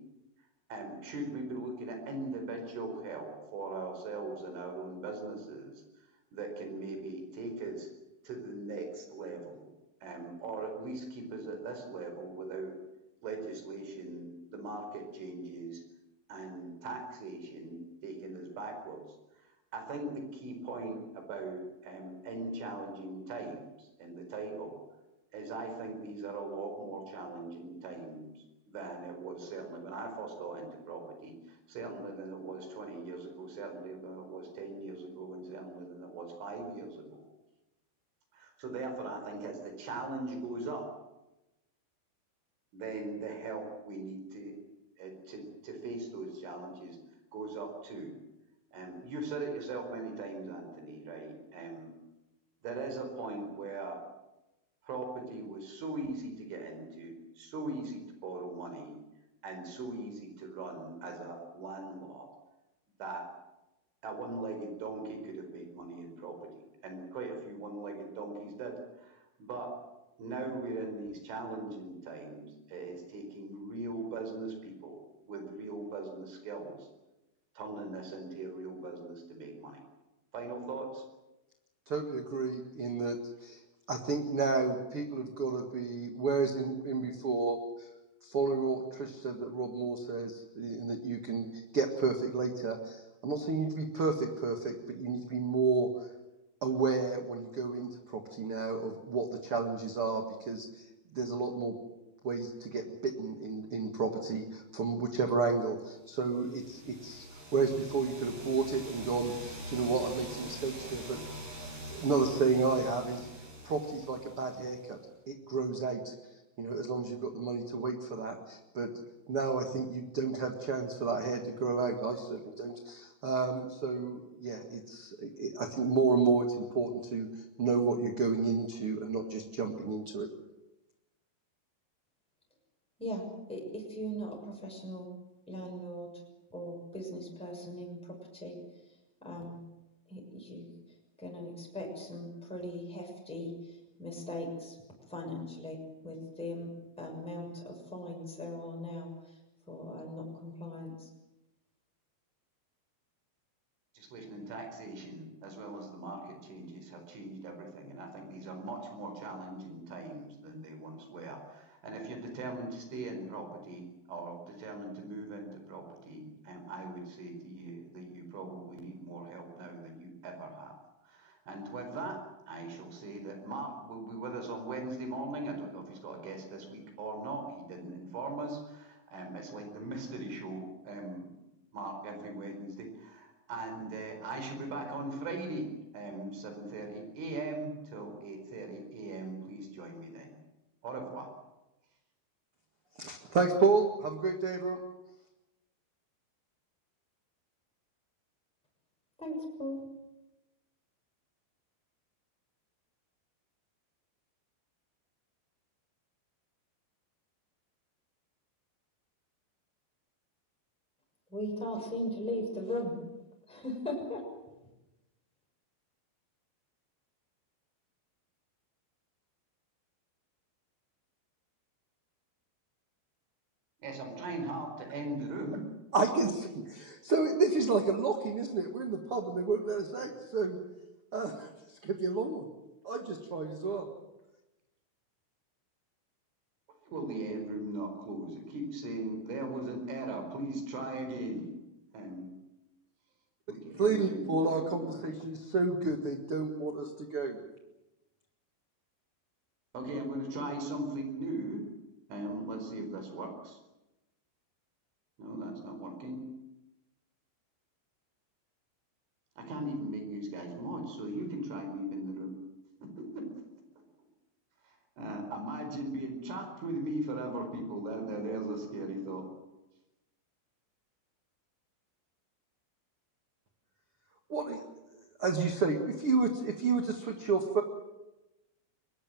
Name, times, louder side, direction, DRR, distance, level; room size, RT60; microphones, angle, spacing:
voice 1, 0.7-5.8 6.3-7.9 8.3-9.7 10.0-12.8 13.2-15.8 16.3-19.0 19.7-24.8 25.3-28.3 28.7-37.2 38.3-40.9 42.7-44.5 45.0-47.0 47.3-48.1 48.7-51.9 52.6-54.0 54.8-59.0 59.4-62.3 63.0-63.3 64.0-66.4 66.8-69.7 70.2-76.9 77.6-79.8 80.3-81.1 154.0-170.7 171.1-172.2 172.5-181.3 181.7-185.7 185.9-190.3 190.8-191.3 223.8-225.6 236.9-241.5 241.9-242.3 243.5-245.2 249.7-251.6 252.1-253.6 255.2-256.2 259.4-262.3 262.8-263.3 264.7-269.3, right 2 dB, 85° right, 6 dB, 7.0 m, -40 dB
voice 2, 81.9-83.6 83.9-87.9 88.2-96.1 96.6-100.7 101.1-101.8 102.2-107.2 107.5-111.5 111.9-113.3 113.6-115.0 115.3-116.1 116.6-118.9 119.3-127.3 127.6-130.3 193.0-194.8 225.9-230.6 231.1-231.5 231.8-232.5 232.8-233.9 243.8-247.4 274.3-274.6 275.2-277.6, right 4 dB, 55° right, 4 dB, 1.6 m, -31 dB
sound 1, 106.2-115.0, right 1 dB, 30° right, 6.1 m, -45 dB
voice 3, 133.0-135.1 135.5-136.1 136.5-138.5 139.2-139.6 140.1-140.7 141.2-143.5 144.0-144.8 145.1-145.8 146.0-146.7 147.0-149.1 149.7-151.1 199.2-199.8 211.3-212.9 213.5-214.2, equal, ahead, 0 dB, 5.9 m, -39 dB
23.5 x 21.5 x 7.7 m, 0.98 s
omnidirectional pair, 5.4 m